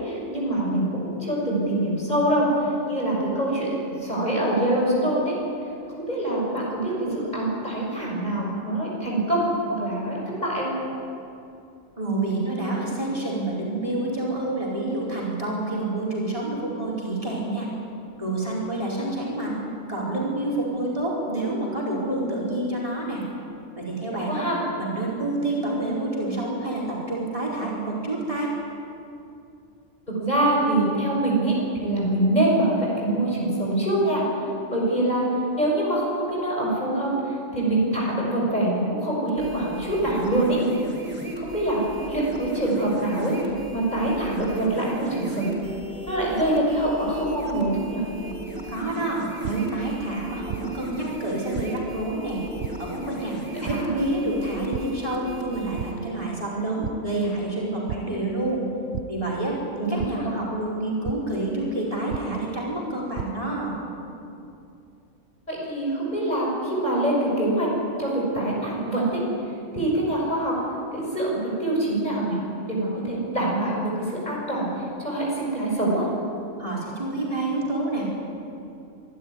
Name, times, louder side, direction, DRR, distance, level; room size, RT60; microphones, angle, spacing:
voice 1, 0.0-2.5 2.9-5.4 5.9-10.7 24.3-24.6 30.1-34.2 34.7-35.2 35.5-40.6 41.4-41.8 42.1-45.5 46.1-48.0 53.5-53.9 59.8-60.3 65.5-67.7 68.0-69.2 69.7-70.6 70.9-72.4 72.7-76.1, right 1 dB, 30° left, -3 dB, 6.5 m, -24 dB
voice 2, 12.0-17.7 18.2-19.6 19.9-23.2 23.8-24.5 24.8-28.5 48.7-52.4 52.8-53.4 53.7-58.7 59.1-63.8 76.6-78.1, right 2 dB, 25° right, -6 dB, 4.8 m, -28 dB
sound 1, 39.3-55.9, equal, 40° right, 4.9 m, -36 dB
sound 2, 49.4-49.5 50.5-50.6 51.6-51.7 52.6-52.7 53.7-53.8 54.7-54.8 55.3-55.4 55.8-55.9 56.8-56.9 57.9-58.0 58.9-59.0 60.0-60.1 61.0-61.1 62.1-62.2 62.9-63.2, right 10 dB, 65° right, 1.0 m, -30 dB
26.5 x 12.5 x 9.9 m, 2.7 s
omnidirectional pair, 1.3 m